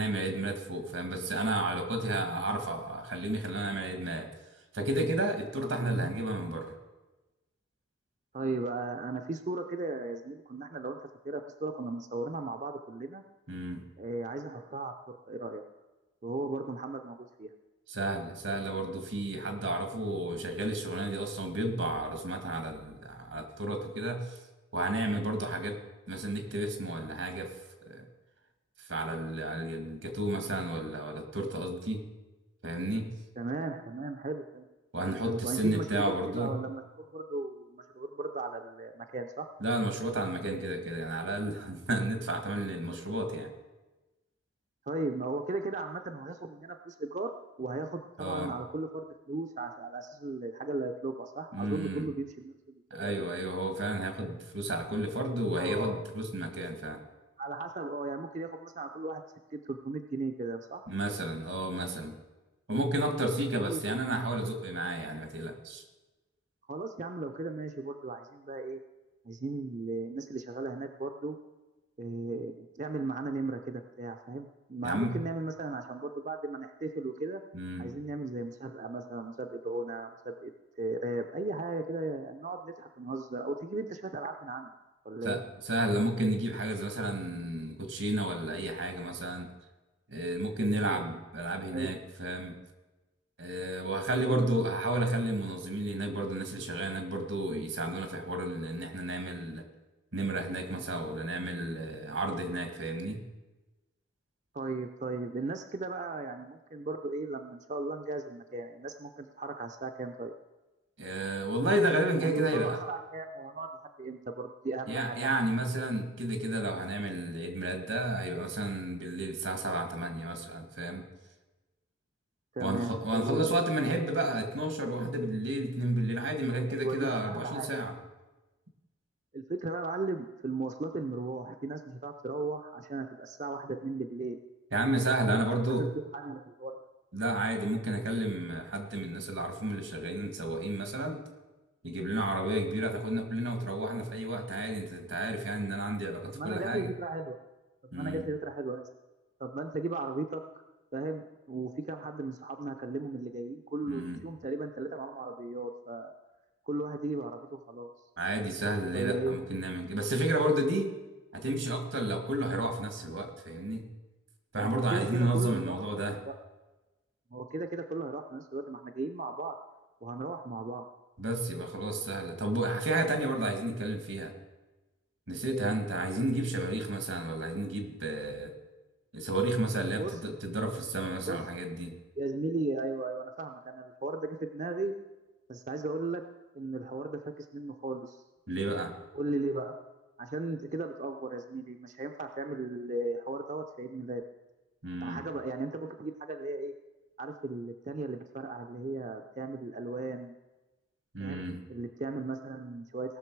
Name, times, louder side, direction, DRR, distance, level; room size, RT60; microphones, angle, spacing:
voice 1, 0.0-4.3 4.7-6.8 13.5-13.8 17.9-24.4 24.7-25.8 26.1-27.5 27.8-28.1 28.9-32.0 32.6-33.1 34.9-36.5 39.6-43.5 48.2-48.5 51.5-52.1 52.9-57.0 60.9-62.1 62.7-65.8 74.8-75.2 77.5-77.9 85.2-85.4 85.7-89.5 90.1-92.5 93.4-99.6 100.1-103.2 111.0-112.8 114.9-121.0 122.6-127.9 134.7-135.9 137.1-141.2 141.8-146.9 147.9-148.2 153.9-154.2 158.2-160.9 161.3-163.8 164.5-166.2 171.2-174.3 175.3-178.5 179.1-181.9 188.5-188.9 194.8-195.2 201.1-201.6, right 1 dB, 85° right, 6 dB, 1.7 m, -32 dB
voice 2, 5.6-6.2 8.3-11.0 11.2-13.2 14.0-15.6 16.2-17.5 33.4-34.7 35.2-39.5 42.3-42.4 44.9-47.3 47.6-53.2 55.6-56.0 57.4-59.2 59.5-60.8 63.6-64.0 66.7-68.8 69.2-71.4 72.0-77.4 77.8-80.5 80.8-84.7 85.0-85.4 90.8-91.2 91.7-92.0 94.2-94.7 104.5-110.3 112.2-113.7 114.0-115.4 122.5-123.5 126.7-127.7 129.3-134.4 135.3-136.9 146.3-147.4 147.9-148.9 149.4-150.4 150.9-156.1 156.7-157.9 158.9-159.5 164.6-166.4 167.3-169.5 170.0-170.9 175.5-175.7 180.0-180.3 181.2-181.6 182.2-184.9 185.5-186.2 186.5-188.2 189.1-189.8 190.2-194.2 195.0-196.7 197.2-200.4 201.2-201.4 201.7-203.2, right 2 dB, 40° right, 6 dB, 0.5 m, -36 dB
18.0 x 6.6 x 4.6 m, 1.1 s
head